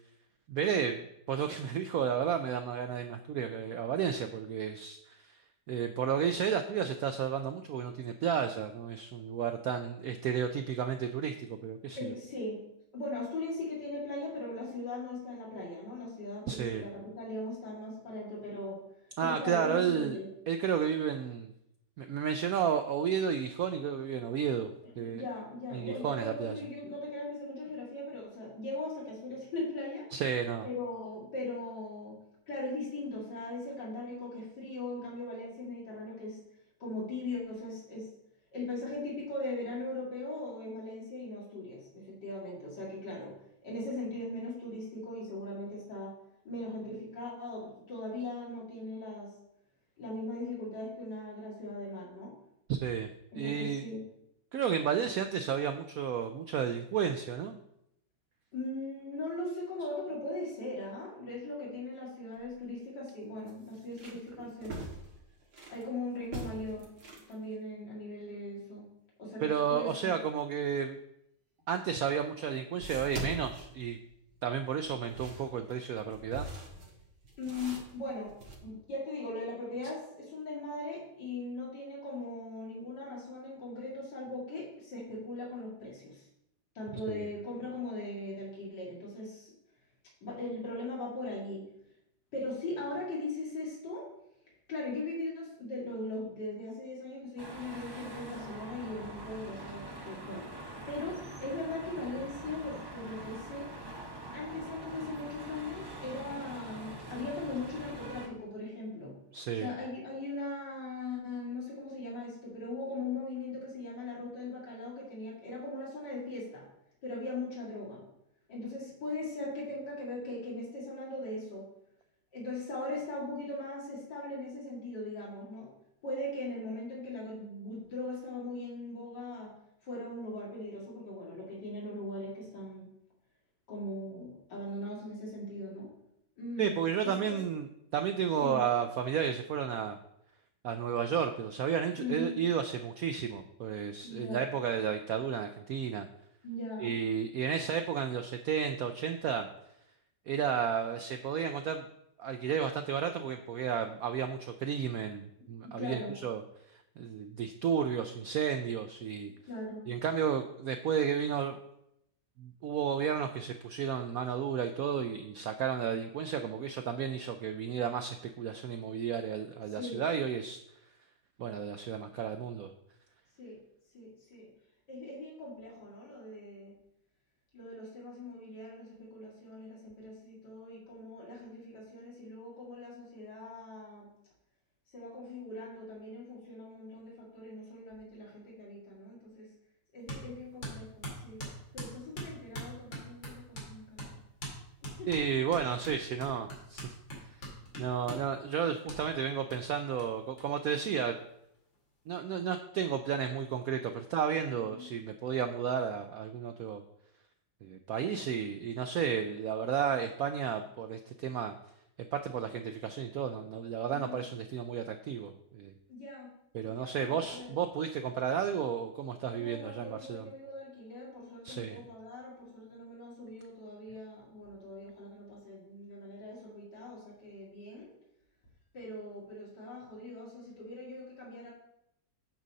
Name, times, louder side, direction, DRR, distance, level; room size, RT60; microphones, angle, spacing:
voice 1, 0.5-5.4 5.7-12.1 16.5-16.8 19.2-20.2 20.5-21.5 22.0-25.2 25.7-26.6 30.1-30.7 52.7-53.1 53.4-53.8 54.5-57.6 69.4-71.0 71.7-74.0 74.4-76.5 87.1-87.3 109.3-109.7 136.6-140.0 140.6-146.1 146.8-149.5 150.3-151.8 152.2-156.4 157.0-159.3 159.9-161.6 162.4-170.6 171.4-172.7 195.1-196.9 197.2-197.3 197.8-201.2 202.1-206.8 207.6-211.5 212.1-215.7 216.5-220.3 221.4-221.8, right 8 dB, 80° right, 7 dB, 0.8 m, -32 dB
voice 2, 11.9-12.6 12.9-20.3 25.0-30.1 30.6-32.2 32.5-36.4 36.8-38.1 38.5-43.3 43.6-46.1 46.4-49.3 50.0-52.3 53.3-54.0 58.5-64.8 65.7-66.9 67.3-68.9 69.2-70.1 77.4-78.3 78.6-86.3 86.7-89.5 90.2-91.6 92.3-94.1 94.7-100.5 100.9-103.7 104.3-109.1 109.5-116.6 117.0-118.0 118.5-121.7 122.3-125.7 126.0-129.5 129.8-132.9 133.7-135.9 136.4-136.8 137.0-137.1 138.4-138.6 142.0-142.4 144.0-144.4 146.4-146.9 155.6-156.2 159.4-159.9 169.7-170.0 173.4-173.6 173.9-174.5 174.9-176.7 177.5-184.1 184.9-189.5 189.9-191.4 191.7-194.2 194.8-195.1 204.4-204.9 213.9-214.3 215.9-216.3 216.6-217.6 219.3-227.9 228.7-231.5, left 2 dB, 65° left, -4 dB, 2.8 m, -40 dB
sound 1, 62.3-62.4 62.8-62.9 63.5-65.8 66.2-67.3 71.6-71.7 72.8-74.4 74.9-78.6, right 2 dB, 65° right, 2.3 m, -43 dB
sound 2, 97.4-108.3, right 2 dB, 25° right, 0.5 m, -44 dB
sound 3, 190.1-190.2 190.6-193.7 194.0-194.1 194.4-194.6 194.8-198.3 198.9-199.0 199.5-199.6 200.0-200.1 200.4-200.5 200.7-201.4, right 1 dB, 85° left, 3.1 m, -42 dB
9.0 x 4.1 x 6.3 m, 0.79 s
omnidirectional pair, 2.0 m